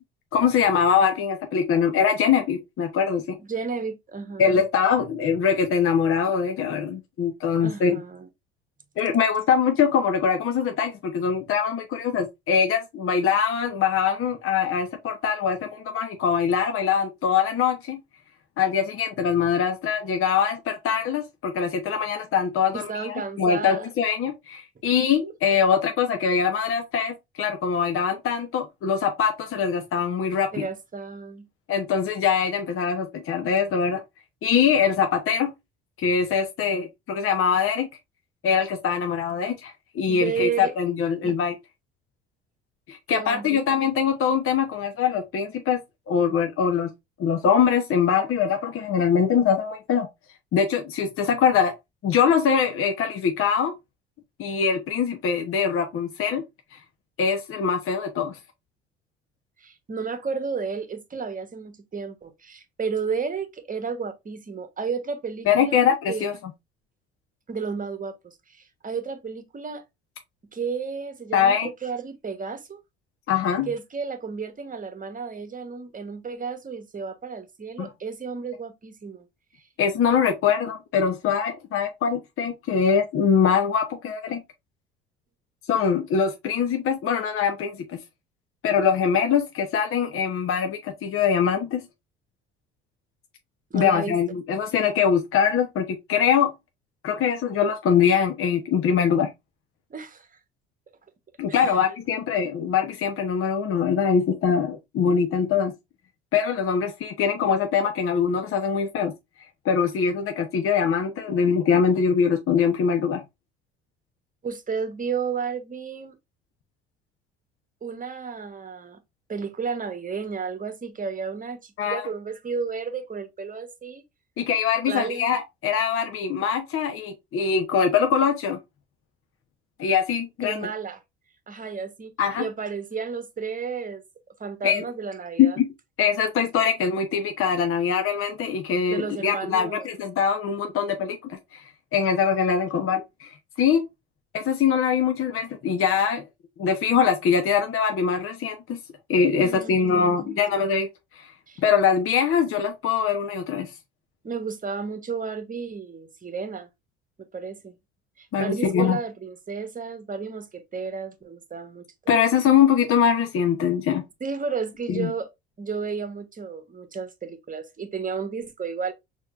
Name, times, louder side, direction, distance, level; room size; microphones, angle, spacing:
voice 1, 0.3-3.4 4.4-8.0 9.0-18.0 18.6-30.7 31.7-34.0 34.4-35.5 36.0-37.9 38.4-41.5 42.9-45.8 46.1-46.9 47.2-50.1 50.5-51.7 52.0-53.7 54.4-56.4 56.7-56.8 57.2-58.4 65.5-66.3 71.3-71.7 73.3-73.7 77.8-77.9 79.8-84.4 85.7-88.0 88.6-91.9 93.7-96.5 97.0-99.3 101.4-105.7 106.3-109.1 109.6-113.2 121.8-122.1 124.4-128.6 129.8-130.7 132.2-132.4 134.6-134.8 135.4-135.7 136.0-141.6 141.9-143.3 143.6-143.9 144.3-146.2 146.6-148.8 149.1-150.9 151.2-151.3 151.6-153.7 158.3-159.0 162.1-164.0 164.9-165.1, left 7 dB, 45° left, 0.9 m, -23 dB
voice 2, 3.4-4.6 7.6-8.3 22.7-23.9 30.5-31.5 40.1-40.7 41.2-41.4 43.1-43.6 59.6-65.8 66.1-66.2 67.5-69.8 70.5-72.8 73.7-79.3 93.7-94.2 99.9-100.3 101.5-101.8 114.4-116.1 117.8-119.0 119.3-124.0 124.9-125.3 130.4-131.0 131.5-132.1 132.4-134.0 134.4-135.6 138.9-139.9 142.8-142.9 149.3-150.4 151.5-151.6 154.2-156.7 157.2-157.7 158.2-161.9 164.2-165.3 165.6-168.9, right 5 dB, 25° right, 1.2 m, -32 dB
6.2 x 3.1 x 2.5 m
hypercardioid pair, 60°, 31 cm